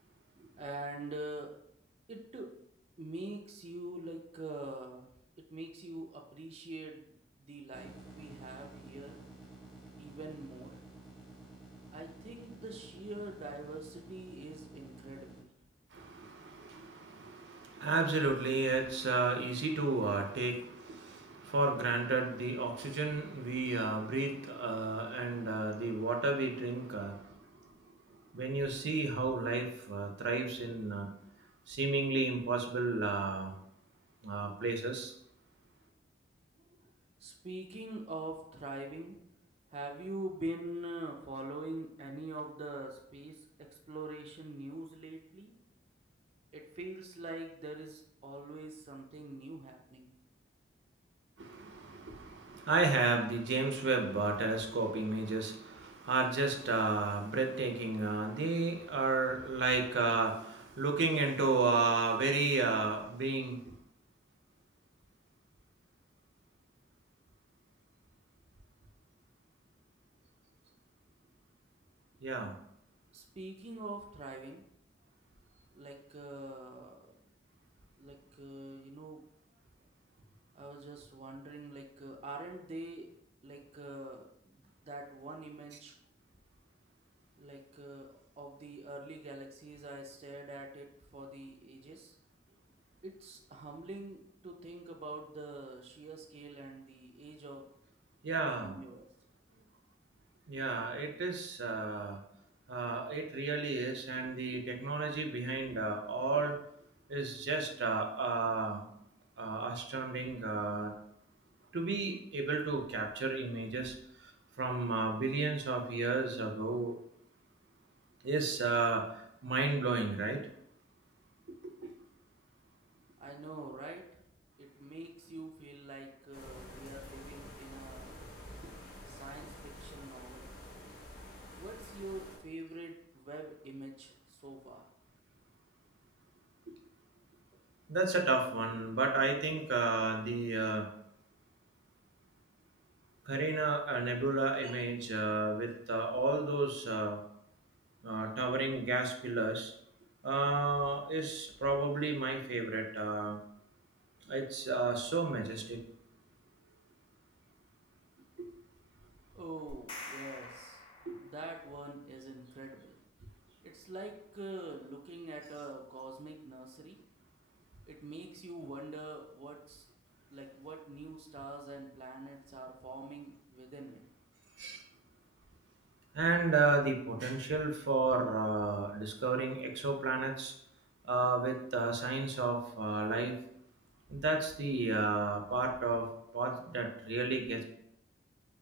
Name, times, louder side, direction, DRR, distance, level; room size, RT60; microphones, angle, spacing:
voice 1, 0.4-1.5 2.1-2.6 3.0-5.1 5.5-9.2 10.0-10.8 11.9-15.5 36.6-36.9 37.2-39.3 39.7-45.5 46.5-50.1 73.1-74.7 75.7-77.1 78.0-79.6 80.5-83.1 83.4-86.0 87.4-92.2 93.0-97.7 98.5-99.0 123.2-124.2 124.6-128.3 128.6-128.8 129.1-130.5 131.6-134.9 139.4-139.5 159.3-160.8 161.2-163.0 163.6-167.0 167.9-169.9 170.3-174.0, right 2 dB, 35° right, 2 dB, 0.4 m, -45 dB
sound 1, 7.7-15.4, right 2 dB, ahead, 0.8 m, -53 dB
voice 2, 15.9-27.3 28.3-31.1 31.7-33.6 34.2-35.1 51.4-63.7 72.2-72.5 98.2-98.8 100.5-102.2 102.7-106.5 107.1-108.9 109.4-110.9 111.7-113.9 114.6-116.9 118.2-120.4 121.8-121.9 137.9-140.9 143.3-147.2 148.0-149.7 150.2-153.4 154.3-155.8 158.4-158.5 161.1-161.2 174.6-174.8 176.1-180.5 181.1-183.3 184.1-186.1 186.3-187.6, right 3 dB, 90° right, 4 dB, 0.6 m, -32 dB
sound 2, 126.3-132.4, equal, 60° left, 1.0 m, -49 dB
sound 3, 159.7-161.7, left 2 dB, 30° left, 0.5 m, -47 dB
4.5 x 2.6 x 2.8 m, 0.73 s
head